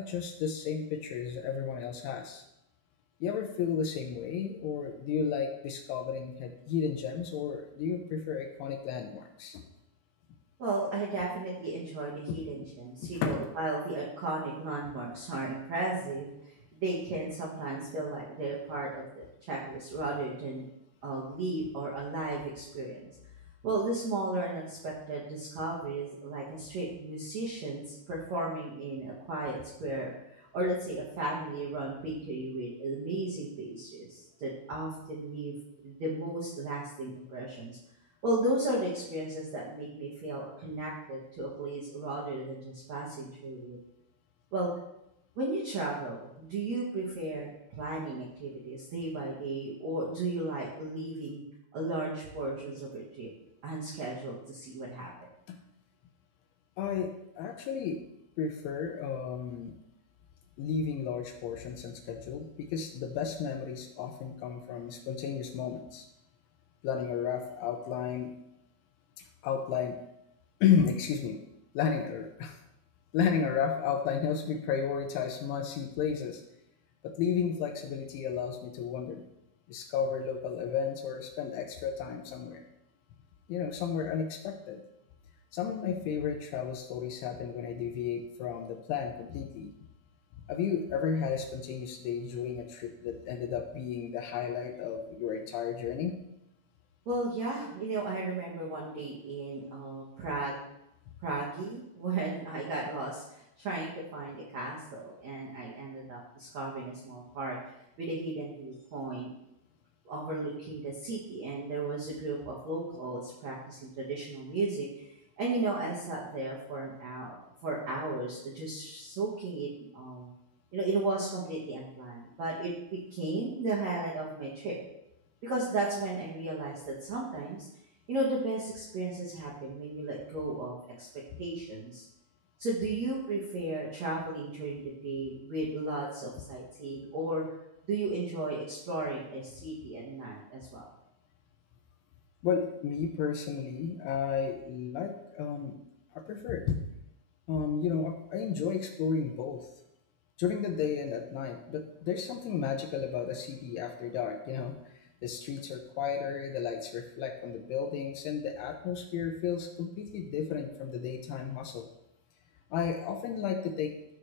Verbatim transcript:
just the same pictures everyone else has. You ever feel the same way, or do you like discovering hid- hidden gems, or do you prefer iconic landmarks? Well, I definitely enjoy the hidden gems. You know, while the iconic landmarks are impressive, they can sometimes feel like they're part of the checklist rather than a live or a live experience. Well, the smaller unexpected discoveries, like a street musicians performing in a quiet square, or let's say a family-run bakery with amazing pastries that often leave the most lasting impressions. Well, those are the experiences that make me feel connected to a place rather than just passing through it. Well, when you travel, do you prefer planning activities day by day, or do you like leaving a large portions of your trip unscheduled to see what happened? I actually prefer um, leaving large portions unscheduled because the best memories often come from spontaneous moments. Planning a rough outline, outline, excuse me, planning a, planning a rough outline helps me prioritize must-see places, but leaving flexibility allows me to wander, discover local events, or spend extra time somewhere, you know, somewhere unexpected. Some of my favorite travel stories happen when I deviate from the plan completely. Have you ever had a spontaneous day during a trip that ended up being the highlight of your entire journey? Well, yeah, you know, I remember one day in uh, Prague, Prague, when I got lost trying to find the castle, and I ended up discovering a small park with a hidden viewpoint overlooking the city, and there was a group of locals practicing traditional music. And you know, I sat there for an hour, for hours, just soaking it. Um, you know, it was completely unplanned, but it became the highlight of my trip because that's when I realized that sometimes, you know, the best experiences happen when you let go of expectations. So, do you prefer traveling during the day with lots of sightseeing, or do you enjoy exploring a city at night as well? Well, me personally, I like um, I prefer um, you know, I enjoy exploring both during the day and at night. But there's something magical about a city after dark. You know, the streets are quieter, the lights reflect on the buildings, and the atmosphere feels completely different from the daytime hustle. I often like to take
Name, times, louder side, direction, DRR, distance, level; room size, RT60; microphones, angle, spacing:
voice 1, 0.0-2.4 3.2-9.6 12.3-12.4 13.0-13.4 55.5-55.6 56.8-58.0 58.4-59.7 60.6-66.1 66.8-68.3 69.2-70.0 70.6-71.4 71.7-72.6 73.1-76.4 77.0-79.2 79.7-82.6 83.5-84.8 85.5-89.7 90.5-96.1 142.4-145.7 146.1-146.8 147.5-149.6 150.4-154.8 155.2-161.9 162.7-163.9, left 7 dB, 80° left, 4 dB, 3.0 m, -33 dB
voice 2, 10.6-16.3 16.7-20.6 21.0-23.1 23.6-35.5 35.8-37.8 38.2-43.8 44.5-44.7 45.3-51.4 51.7-53.3 53.6-55.3 97.0-100.6 101.2-107.6 108.0-109.3 110.0-114.9 115.4-117.4 117.6-120.3 120.7-124.8 125.4-127.7 128.1-131.1 131.4-132.0 132.6-137.4 137.8-140.9, right 2 dB, 85° right, -5 dB, 1.5 m, -35 dB
14.0 x 6.7 x 3.2 m, 0.83 s
omnidirectional pair, 5.9 m